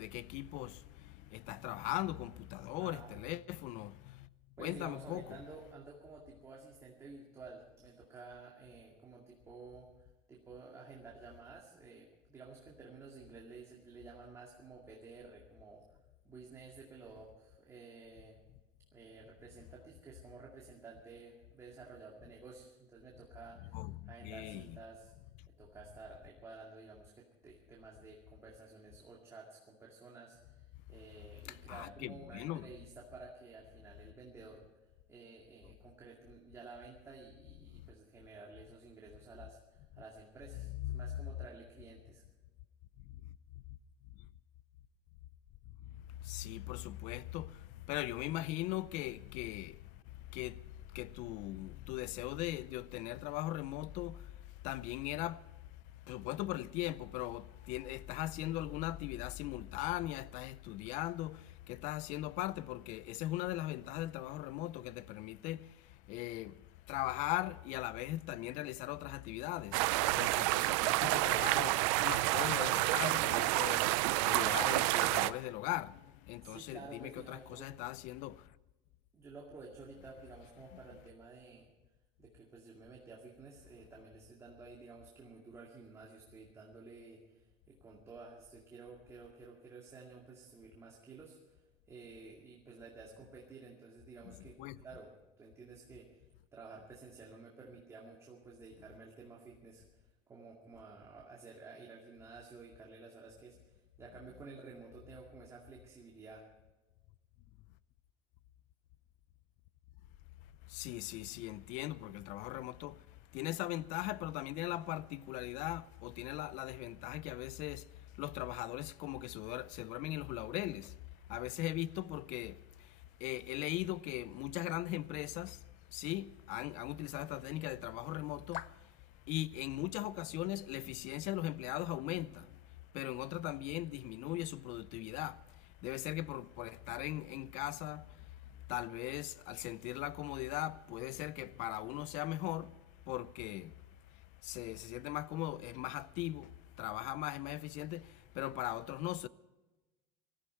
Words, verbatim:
¿De qué equipos estás trabajando? ¿Computadores, Ah, teléfonos? pues Cuéntame un digamos, ahorita poco. ando, ando como tipo asistente virtual. Me toca eh, como tipo, tipo agendar llamadas. Eh, digamos que en términos de inglés le, dice- le llaman más como B D R, como Business Develop eh, eh, Representative, que es como representante de desarrollador de negocios. Entonces me toca Ok. agendar citas, me toca estar ahí cuadrando, digamos que te- temas de conversaciones o chats con personas, eh, y crear Ah, qué como una bueno. entrevista para que al final el vendedor eh, eh, concrete ya la venta y, y- y, pues generarle esos ingresos a las, a las empresas. Es más como traerle clientes. Sí, por supuesto. Pero yo me imagino que, que, que, que tu, tu deseo de, de obtener trabajo remoto también era, por supuesto, por el tiempo, pero tien- estás haciendo alguna actividad simultánea, estás estudiando, ¿qué estás haciendo aparte? Porque esa es una de las ventajas del trabajo remoto, que te permite eh, trabajar y a la vez también realizar otras actividades. Labores del hogar. Sí, Entonces, claro, dime pues qué otras digamos, cosas estás haciendo. yo lo aprovecho ahorita, digamos, como para el tema de, de que pues yo me metí a fitness. Eh, también le estoy dando ahí, digamos que muy duro al gimnasio, estoy dándole eh, con todas, estoy, quiero, quiero, quiero, quiero este año pues subir más kilos, eh, y pues la idea es competir. Entonces Por digamos que, supuesto. claro, tú entiendes que trabajar presencial no me permitía mucho pues dedicarme al tema fitness, como, como a, a hacer, a ir al gimnasio, dedicarle las horas que es. Ya cambio con el remoto, tengo como esa flexibilidad. Sí, sí, sí, entiendo, porque el trabajo remoto tiene esa ventaja, pero también tiene la particularidad o tiene la, la desventaja que a veces los trabajadores como que se, duer- se duermen en los laureles. A veces he visto porque eh, he leído que muchas grandes empresas, sí, han, han utilizado esta técnica de trabajo remoto y en muchas ocasiones la eficiencia de los empleados aumenta, pero en otras también disminuye su productividad. Debe ser que por, por estar en, en casa, tal vez al sentir la comodidad, puede ser que para uno sea mejor porque se, se siente más cómodo, es más activo, trabaja más, es más eficiente, pero para otros no.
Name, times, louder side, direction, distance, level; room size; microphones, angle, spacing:
voice 1, 0.0-4.3 4.6-5.4 23.7-24.8 31.5-32.7 40.7-41.2 43.1-43.2 46.2-49.8 50.3-54.3 54.6-55.4 56.1-65.7 66.1-66.6 66.9-69.8 70.2-78.4 94.3-94.8 110.7-113.0 113.3-117.9 118.2-120.9 121.3-125.6 125.9-128.8 129.3-132.5 132.9-135.4 135.8-138.2 138.7-142.8 143.1-143.7 144.4-146.5 146.8-149.3, left 16 dB, 55° left, 0.6 m, -39 dB
voice 2, 2.8-3.3 4.6-9.9 10.3-15.8 16.2-18.4 18.9-25.1 25.5-34.6 35.1-42.2 76.4-77.7 79.1-81.7 82.2-96.3 96.5-99.8 100.3-106.5, right 4 dB, 20° right, 2.3 m, -53 dB
sound 1, 69.7-75.3, right 19 dB, 75° right, 0.6 m, -29 dB
19.5 x 14.0 x 4.5 m
cardioid pair, 150°, 15 cm